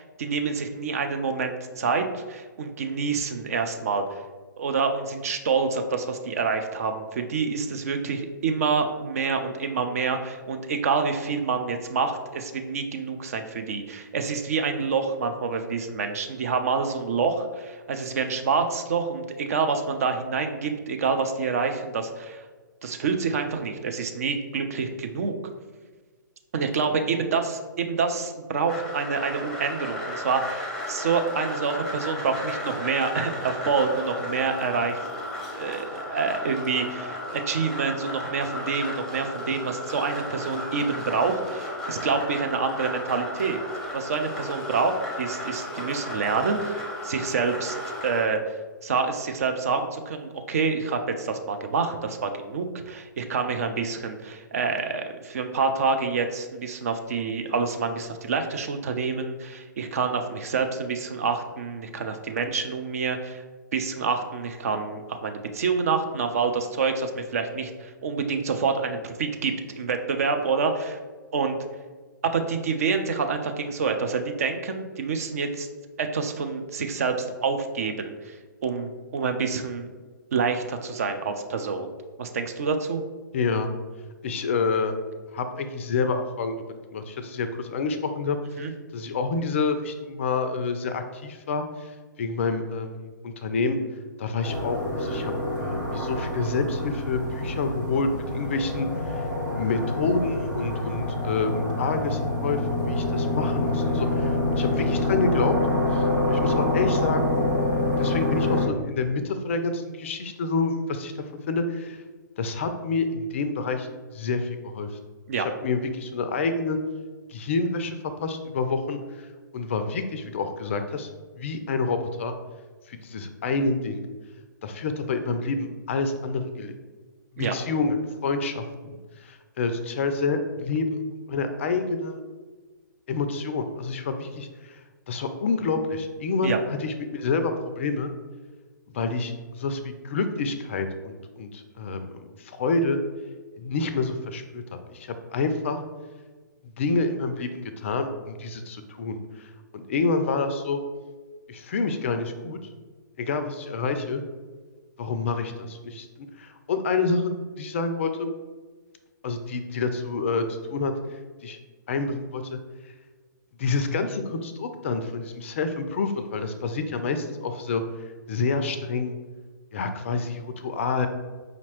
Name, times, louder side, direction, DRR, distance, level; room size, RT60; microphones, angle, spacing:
voice 1, 0.0-4.2 4.6-22.4 22.8-25.3 26.5-35.0 35.6-43.6 43.9-47.8 48.0-48.6 48.8-63.4 63.7-71.0 71.3-71.6 72.2-75.7 76.0-78.3 78.6-79.9 80.3-81.9 82.2-83.0 88.6-88.7 115.3-115.5 127.4-127.5 136.4-136.6, right 5 dB, 45° right, 6 dB, 0.4 m, -27 dB
sound 1, 28.7-48.3, left 1 dB, 5° left, 0.7 m, -34 dB
voice 2, 83.3-83.7 84.2-84.9 85.3-86.7 86.9-88.6 88.9-91.9 92.2-93.8 94.2-95.3 95.6-99.2 99.5-105.5 105.9-107.3 108.0-111.1 111.5-112.0 112.4-113.9 114.1-114.9 115.4-116.8 117.3-119.3 119.5-121.1 121.4-122.3 122.9-124.0 124.6-126.7 127.3-128.0 128.2-130.9 131.3-132.2 133.1-134.7 135.1-138.1 138.9-143.0 143.6-144.6 144.9-145.8 146.8-147.5 147.8-150.8 151.5-152.6 153.2-154.2 155.0-158.3 159.2-160.9 161.4-161.6 161.9-162.6 163.6-167.8 168.3-169.2 169.7-171.1, left 4 dB, 40° left, 8 dB, 0.3 m, -28 dB
sound 2, 94.4-108.7, left 1 dB, 65° right, 1.4 m, -26 dB
4.9 x 2.8 x 3.0 m, 1.4 s
figure-of-eight pair, 125°, 11 cm